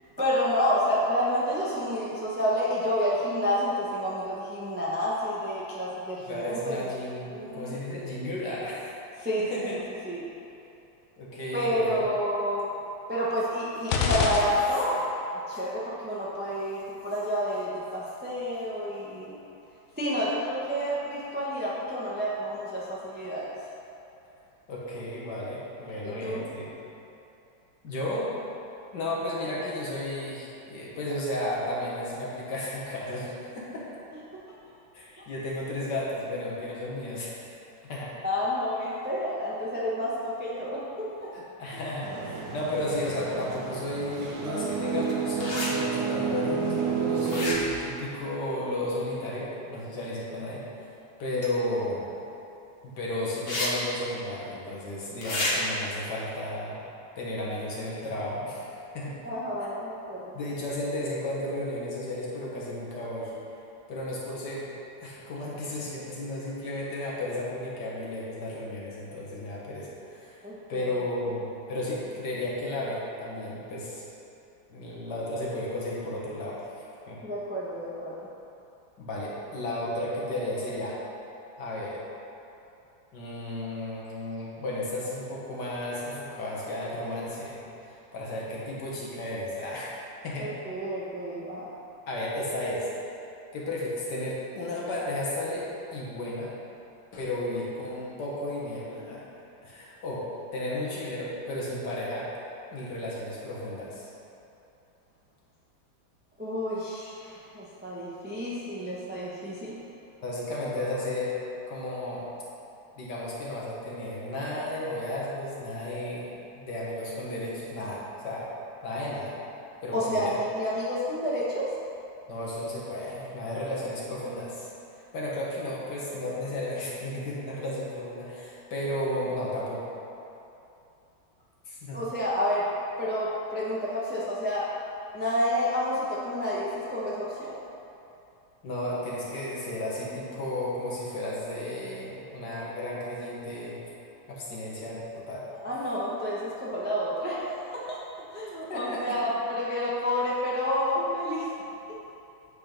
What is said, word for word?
Pero no, o sea, realmente yo soy muy sociable y yo voy al gimnasio, entonces tengo amigos de gimnasio, de clases de Claro, es una fútbol. gym, ¿cómo se dice? Gymmer. Ah, Sí, sí, sí, sí, sí. ok, ok. Pero, pero pues, y, y, y es barato, chévere porque uno puede ir por allá de, de paseo y... Sí, no, yo creo que virtualidad porque a uno le da como muchas facilidades. Ok, vale. ¿Y Bueno, bien, tú? sí. Yo, no, pues mira que yo soy, eh, pues o sea, también es me aplicas con gatos. Yo tengo tres gatos, pero que no son míos. Ah, no, ¿viste? Antes eres más tú que yo. No, pero sí, o sea, tampoco soy, no es que tenga amigos tóxicos ni tampoco amigos, tampoco soy el típico lobo solitario, no socializo con nadie, pero, pero sí tengo amigos en el trabajo, entonces digamos que no me hace falta tener amigos en el trabajo. Ajá, de acuerdo. De hecho, hacen de vez en cuando reuniones sociales, pero casi nunca voy. Pero no es por ser como antisocial, sino simplemente me da pereza porque quedan muy lejos las reuniones, entonces me da pereza. Ok. Pero, pero sí, creería que la B también, pues la otra se puede conseguir por otro lado. De acuerdo, de acuerdo. Vale, la otra que te haría sería, a ver, mm, bueno, esta es un poco más enfocada hacia el romance, para saber qué tipo de chica eres. Ok, ok, ajá. A ver, esta es, ¿qué prefieres? ¿Tener una pareja estable y buena, pero vivir con un poco de dinero? O tener mucho dinero, pero sin pareja ni relaciones profundas. Uy, está difícil, está difícil. Básicamente vas a ser como, digamos que no vas a tener nada de noviazgos, nada de, de amigos con derechos, nada, o sea, nada de nada, pero O con sea, dinero. ¿y amigos con derechos? No, eso no se puede, nada de relaciones profundas. Bueno, claro que no, pues no es necesario que tenga una relación profunda, pero no, tampoco. O sea, a ver, pero pregunta capciosa, o sea, nada de amorcito con nadie se escoge esa opción. No, tienes que ser así tipo como si fueras de una gran creyente, abstinencia total. Ah, no, entonces escojo la otra. O sea, prefiero pobre pero feliz.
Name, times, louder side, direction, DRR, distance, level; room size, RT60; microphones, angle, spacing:
voice 1, 0.2-6.9 7.3-7.8 9.2-9.8 10.0-10.2 11.5-12.7 13.1-15.0 15.5-19.4 20.0-23.5 26.2-26.5 35.1-35.2 38.2-41.3 41.7-41.8 51.3-51.4 59.2-60.4 70.4-71.0 77.2-78.2 90.4-91.7 106.4-109.8 119.9-121.7 131.9-132.7 133.0-134.7 135.1-137.5 145.6-148.0 148.3-151.5, equal, 10° right, -7 dB, 0.5 m, -29 dB
voice 2, 6.3-8.8 9.5-9.8 11.2-12.0 24.7-26.7 27.8-28.4 28.9-33.9 34.9-37.4 37.9-38.2 41.3-50.6 51.2-52.1 52.8-56.8 57.2-59.1 60.3-63.3 63.9-64.7 65.0-70.4 70.7-74.0 74.7-77.2 79.0-81.0 81.6-82.0 83.1-90.5 92.1-92.9 93.5-96.5 97.1-99.2 99.6-100.3 100.5-102.3 102.7-104.1 110.2-111.4 111.7-112.3 113.0-118.5 118.8-119.3 119.8-120.4 122.3-124.7 125.0-129.9 131.7-132.0 138.6-143.8 144.3-145.5 148.7-149.0, left 1 dB, 60° left, -5 dB, 1.8 m, -33 dB
sound 1, 13.9-15.2, left 5 dB, 75° left, 1.4 m, -27 dB
sound 2, 42.0-47.5, right 6 dB, 65° right, 1.5 m, -30 dB
sound 3, 45.4-45.7 47.2-47.8 51.4-51.5 53.5-53.7 54.0-54.1 55.2-55.5, left 2 dB, 35° left, 1.1 m, -29 dB
8.2 x 4.4 x 5.1 m, 2.8 s
omnidirectional pair, 2.2 m